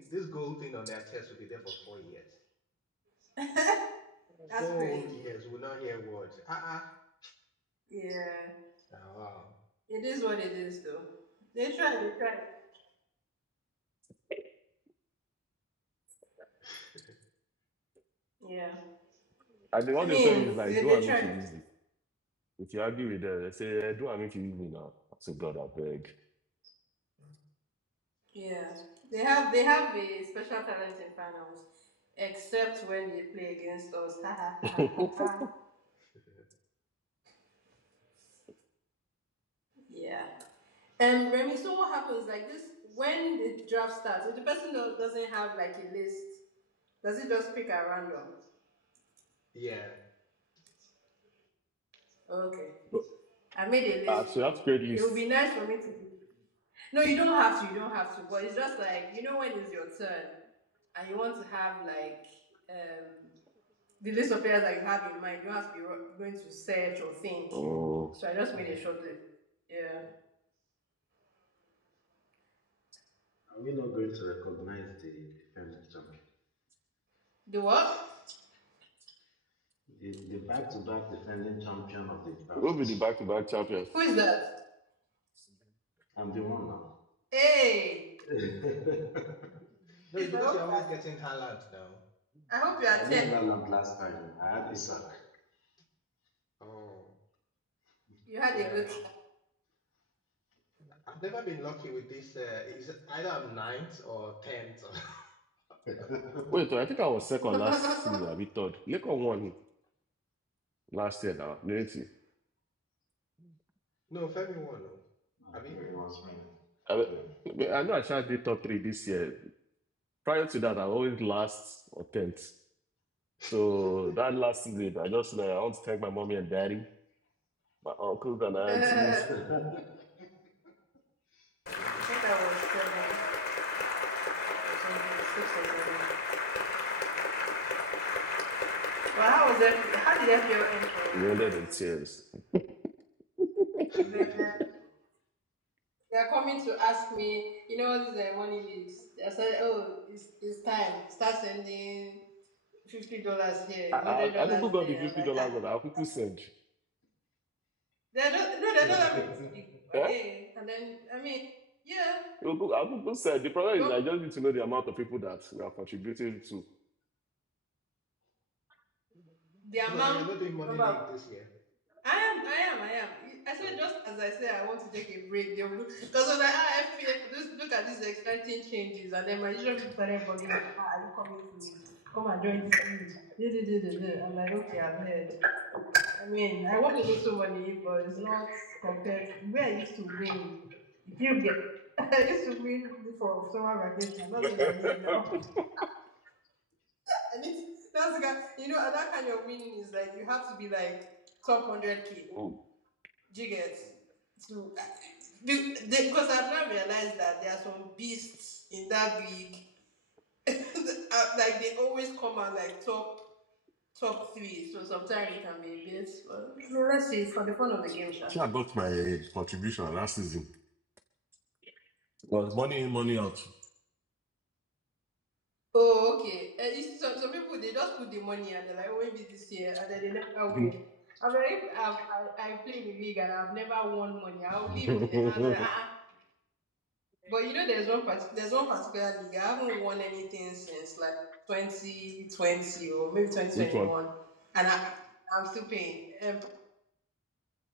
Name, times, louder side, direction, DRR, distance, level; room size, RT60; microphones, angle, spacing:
voice 1, 0.0-2.2 4.6-6.9 7.2-7.3 8.9-9.5 16.6-17.1 36.3-36.4 49.5-50.0 68.5-68.8 77.8-78.0 89.9-92.0 96.6-97.1 98.5-98.9 101.1-105.3 106.0-106.1 114.1-115.0 115.5-115.8 117.6-117.9 123.4-123.6 124.0-124.4 128.8-129.6 143.9-144.3 169.9-171.5 173.6-173.8 180.2-180.3, left 1 dB, 20° left, 1 dB, 3.1 m, -40 dB
voice 2, 3.4-3.8 4.5-5.0 7.9-8.5 9.9-11.0 11.5-12.4 18.4-18.8 20.0-21.3 27.2-27.3 28.3-28.7 29.1-31.6 32.2-35.4 39.9-40.3 41.0-46.1 47.0-48.3 52.3-52.7 53.5-54.2 54.4-54.6 54.9-56.1 56.8-60.3 60.9-62.1 62.7-63.3 64.0-67.5 68.2-69.1 69.7-70.0 77.5-77.9 83.9-84.4 87.3-88.0 90.2-90.8 92.5-93.2 98.3-99.0 107.5-108.2 128.7-129.3 132.1-133.2 134.6-136.0 139.1-141.6 144.1-144.5 146.1-148.9 149.2-152.2 152.9-155.5 158.1-159.2 159.9-161.4 161.8-162.2 163.8-163.9 169.6-170.2 170.7-170.9 172.0-191.5 192.0-195.2 197.1-197.5 197.9-200.9 201.4-202.2 203.3-203.9 204.5-205.1 205.4-209.6 210.5-213.1 214.0-218.3 225.7-230.7 231.2-235.8 237.3-241.1 241.5-244.1 244.5-244.8 245.3-246.5, right 2 dB, 50° right, 2 dB, 4.7 m, -31 dB
voice 3, 19.7-21.5 22.7-24.9 25.2-26.0 29.1-29.2 34.6-35.3 52.9-53.0 54.1-55.1 67.5-68.1 82.6-83.9 85.4-85.5 106.5-109.5 110.9-112.0 116.9-117.1 117.5-119.4 120.3-122.5 123.5-126.8 127.8-129.2 141.1-142.2 142.5-142.6 143.4-144.2 153.9-156.5 159.9-160.2 162.4-166.6 175.7-175.8 181.6-181.7 190.1-190.3 194.4-195.7 202.3-202.6 215.2-215.4 215.7-215.9 217.9-218.0 218.3-220.5 222.3-223.5 228.8-228.9 230.5-230.7 234.7-235.7 237.2-237.3 239.7-239.8 240.7-240.8 243.6-243.9, right 1 dB, 10° right, 7 dB, 0.6 m, -32 dB
voice 4, 73.5-75.3 75.6-76.1 79.9-83.0 86.2-86.8 88.2-89.5 92.9-95.2 105.9-106.4 115.4-116.5 117.1-117.2 129.2-130.3 130.6-130.7 131.8-132.0 144.0-144.3 158.8-159.8, left 2 dB, 85° left, -1 dB, 7.2 m, -37 dB
Cheering / Applause, 131.7-141.7, left 3 dB, 50° left, 2.5 m, -33 dB
26.0 x 15.0 x 3.2 m, 0.75 s
head